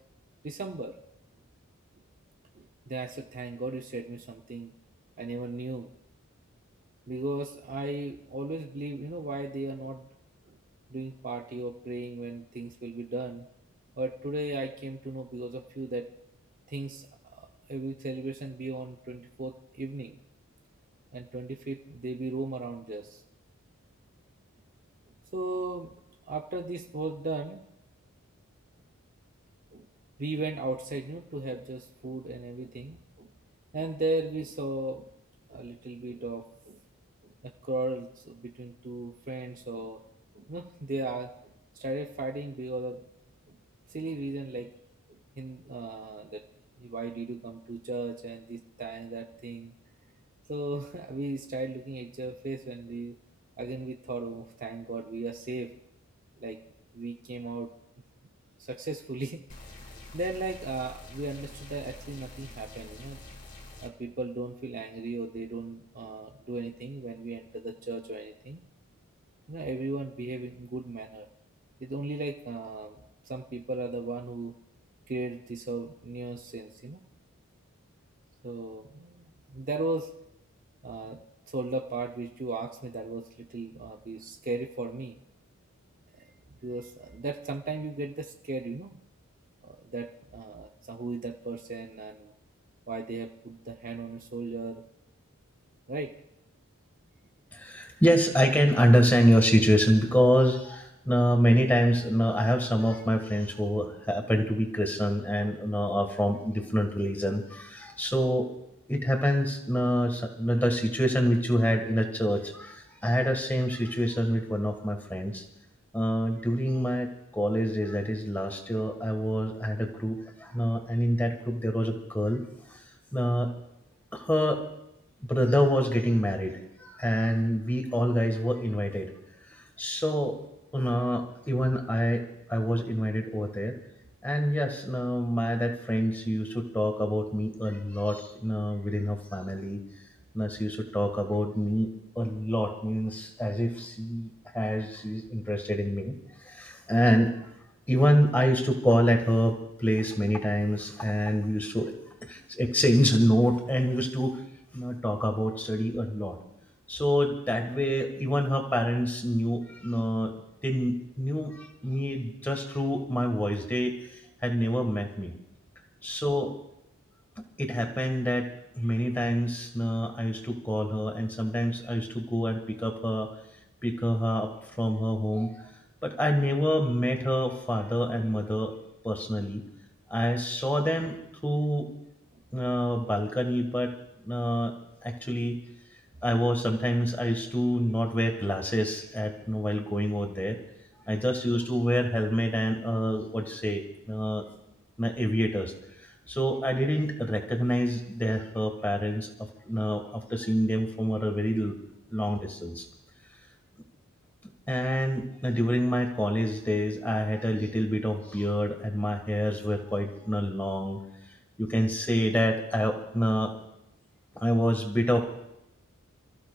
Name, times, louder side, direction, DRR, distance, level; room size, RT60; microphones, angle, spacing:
voice 1, 0.4-0.9 2.5-4.7 5.2-5.9 7.1-10.1 10.5-10.6 10.9-13.5 14.0-16.1 16.7-20.2 21.1-23.2 25.3-25.9 26.2-27.6 29.7-29.9 30.2-33.3 33.7-35.1 35.5-36.8 37.2-40.0 40.3-43.1 43.5-43.6 43.9-44.7 45.1-46.4 46.8-49.7 50.5-53.2 53.6-55.8 56.4-56.6 56.9-57.7 58.6-59.4 59.7-63.3 63.8-68.7 69.5-71.3 71.8-74.6 75.1-77.0 78.4-80.1 80.8-85.2 86.2-86.3 86.6-89.0 89.6-92.3 92.9-94.8 95.9-96.1 182.3-182.4, right 2 dB, 35° right, 4 dB, 0.5 m, -36 dB
sound 1, 59.5-63.9, left 2 dB, 35° left, 1.5 m, -47 dB
voice 2, 97.5-108.6 108.9-115.4 115.9-122.4 122.7-122.8 123.1-123.5 124.1-124.6 125.2-129.1 129.5-130.4 130.7-132.2 132.5-133.7 134.2-139.8 140.3-141.9 142.1-146.2 146.4-147.3 147.9-151.9 152.2-154.4 154.7-156.4 156.9-160.3 160.6-165.3 166.0-166.5 167.6-168.5 168.7-173.3 173.8-174.5 174.8-175.7 176.0-178.7 179.0-179.6 180.1-181.9 182.5-183.9 184.2-184.7 185.0-185.6 186.2-190.6 191.1-194.4 195.0-195.7 196.0-201.8 202.1-202.8 204.7-211.0 211.6-213.5 214.3-215.2, equal, 10° left, 4 dB, 1.4 m, -27 dB
29.5 x 15.0 x 2.3 m, 0.86 s
head